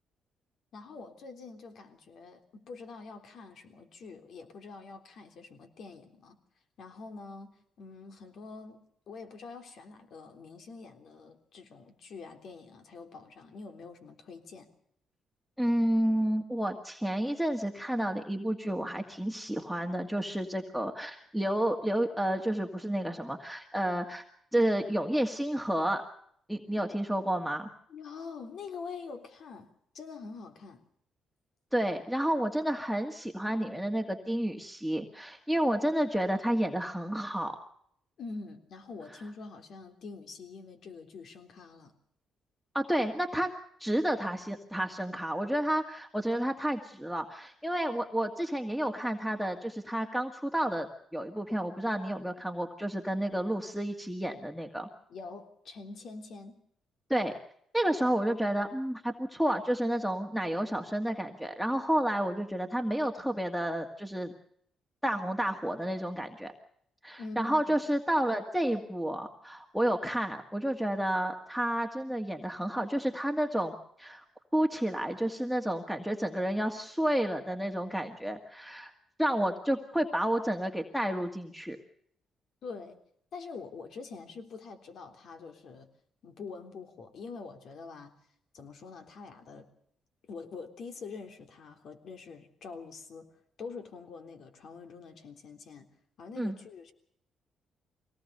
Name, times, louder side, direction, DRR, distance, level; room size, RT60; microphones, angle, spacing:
voice 1, 0.7-6.4 6.8-14.7 27.9-30.8 38.2-41.9 55.1-56.6 67.2-67.8 82.6-83.0 83.3-85.9 86.2-88.1 88.5-89.7 90.2-93.3 93.6-95.9 96.2-96.9, left 4 dB, 65° left, 6 dB, 3.6 m, -45 dB
voice 2, 15.6-24.2 24.5-26.0 26.5-27.7 31.7-37.6 42.7-43.5 43.8-54.9 57.1-57.3 57.7-64.3 65.0-66.5 67.0-74.2 74.5-78.9 79.2-81.8 96.4-96.6, right 1 dB, ahead, 5 dB, 1.9 m, -30 dB
24.5 x 18.5 x 6.8 m, 0.68 s
cardioid pair, 90°, 0 cm